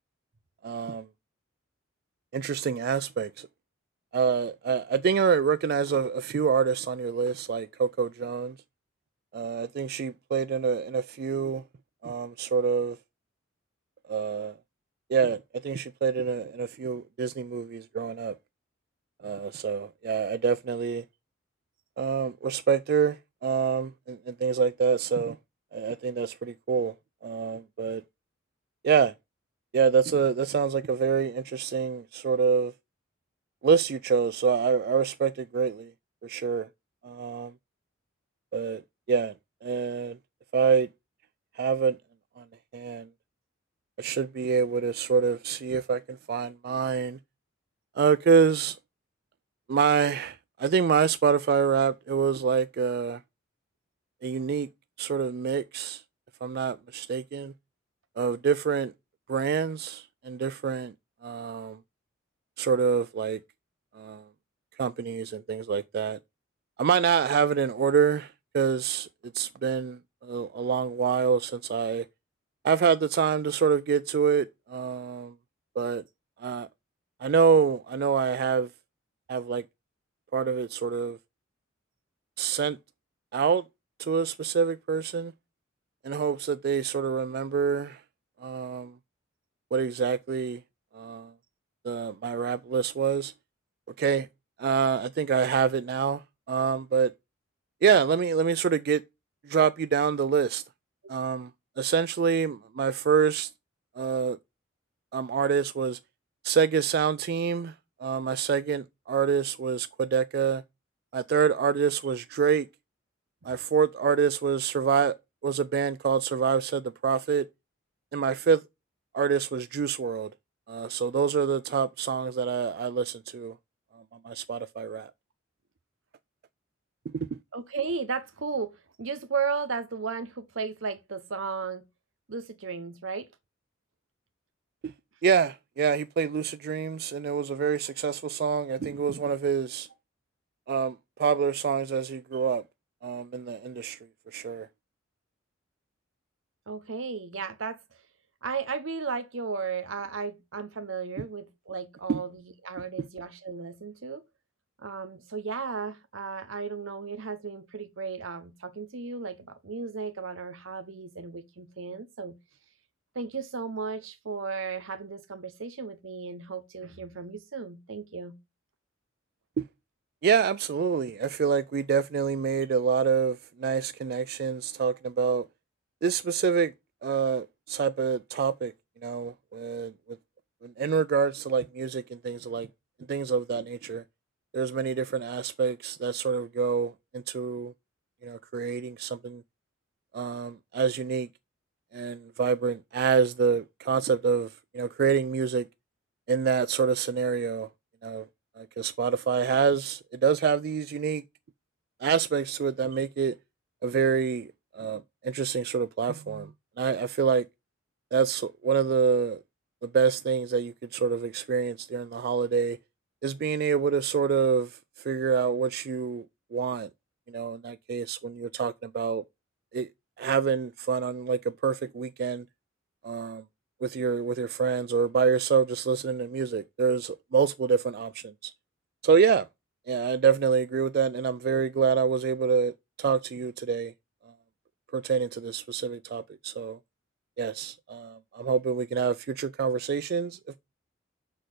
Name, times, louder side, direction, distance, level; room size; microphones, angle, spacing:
voice 1, 0.6-1.1 2.3-3.5 4.1-8.5 9.3-11.6 12.0-13.0 14.1-14.5 15.1-18.3 19.2-21.0 22.0-25.4 25.7-26.9 27.2-28.0 28.8-29.1 29.7-32.7 33.6-35.9 36.2-36.7 37.0-37.5 38.5-38.8 39.1-39.3 39.6-40.2 40.5-40.9 41.6-42.0 42.4-42.5 42.7-43.1 44.0-47.2 48.0-48.8 49.7-53.2 54.2-54.7 55.0-56.0 56.4-57.5 58.2-58.9 59.3-60.9 61.2-61.8 62.6-63.4 63.9-64.2 64.8-66.2 66.8-72.1 72.6-75.3 75.8-76.0 76.4-76.7 77.2-78.7 79.3-79.6 80.3-81.2 82.4-82.8 83.3-83.6 84.0-85.3 86.0-88.0 88.4-88.9 89.7-90.6 90.9-91.3 91.8-93.3 94.0-94.3 94.6-96.2 96.5-97.1 97.8-99.0 99.4-100.6 101.1-101.5 101.8-103.5 104.0-104.4 105.1-106.0 106.4-107.7 108.0-110.6 111.1-112.7 113.4-115.1 115.4-117.4 118.1-118.6 119.1-120.3 120.7-123.5 123.9-125.1 127.1-127.3 134.8-134.9 135.2-139.9 140.7-142.6 143.0-144.0 144.3-144.7 152.1-152.2 169.6-169.7 170.2-175.5 176.0-176.7 177.0-178.7 179.0-179.9 180.6-182.7 183.1-184.0 184.5-187.7 188.2-189.4 190.1-191.3 191.9-195.7 196.3-197.7 198.0-198.3 198.6-201.2 202.0-203.4 203.8-206.5 206.8-207.5 208.1-209.4 209.8-212.8 213.2-214.8 215.0-216.2 216.5-216.9 217.3-219.2 219.7-219.9 220.2-222.4 223.0-223.4 223.8-228.5 229.0-229.5 229.9-232.7 233.0-233.9 234.9-236.8 237.4-240.6, right 6 dB, 50° right, 0.3 m, -26 dB
voice 2, 127.5-131.8 132.3-133.3 146.7-147.8 148.4-154.2 154.8-162.4 163.1-168.4, right 5 dB, 80° right, 0.9 m, -34 dB
6.3 x 4.3 x 6.3 m
head